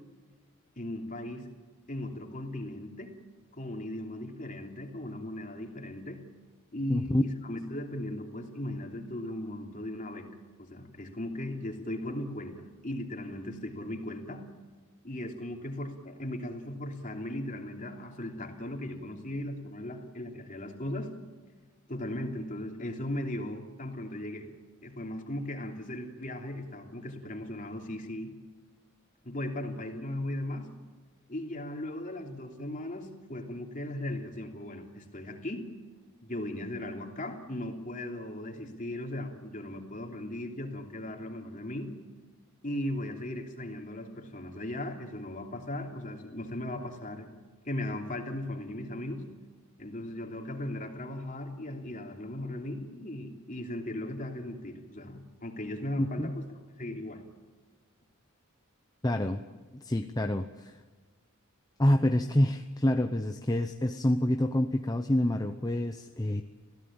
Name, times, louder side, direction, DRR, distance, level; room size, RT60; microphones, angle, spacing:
voice 1, 0.8-1.5 1.9-3.1 3.5-6.2 6.7-10.3 10.6-14.5 15.0-21.1 21.9-24.5 24.8-28.3 29.2-30.7 31.3-35.6 36.2-41.9 42.6-47.3 47.6-49.3 49.8-56.5 56.8-57.2, left 1 dB, 35° left, 2 dB, 3.1 m, -37 dB
voice 2, 6.9-7.2 56.0-56.3 59.0-59.4 59.8-60.7 61.8-66.4, left 1 dB, 15° left, 6 dB, 0.8 m, -27 dB
27.0 x 16.5 x 8.9 m, 1.3 s
head